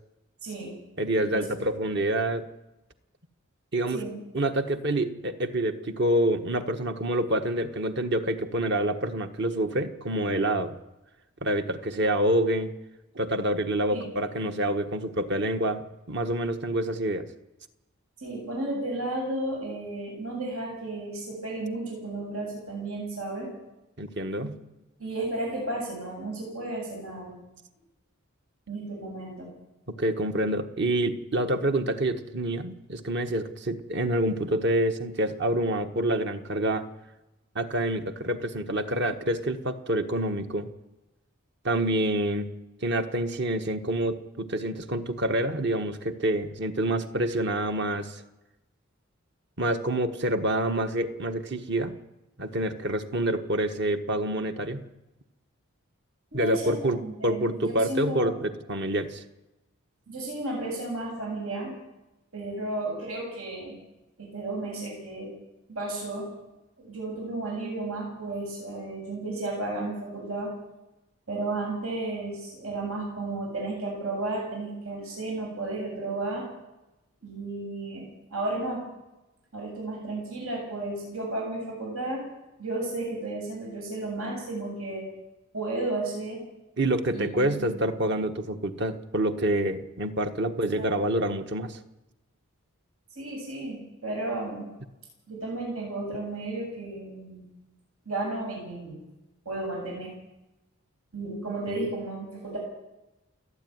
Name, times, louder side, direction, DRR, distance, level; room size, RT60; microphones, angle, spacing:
voice 1, 0.4-0.7 1.2-1.4 3.9-4.2 13.9-14.1 18.2-23.5 24.4-24.5 25.0-27.3 28.7-29.5 56.3-56.7 57.0-58.3 60.1-61.7 62.3-63.8 64.2-65.3 65.7-66.3 66.8-70.5 71.3-76.4 77.2-78.1 78.3-78.8 79.5-82.2 82.6-85.1 85.5-86.4 87.1-87.8 90.8-90.9 93.1-94.7 95.3-97.5 98.1-99.0 99.4-100.1 101.1-102.6, right 2 dB, 90° right, -2 dB, 7.8 m, -33 dB
voice 2, 1.0-2.5 3.7-4.0 4.3-10.8 11.4-12.7 13.1-17.3 24.0-24.6 30.0-36.9 37.5-40.7 41.6-42.5 42.8-48.2 49.6-51.9 52.4-54.8 56.3-57.0 57.2-59.2 86.8-91.8, right 1 dB, 50° right, 8 dB, 1.4 m, -27 dB
28.5 x 9.9 x 9.5 m, 0.99 s
head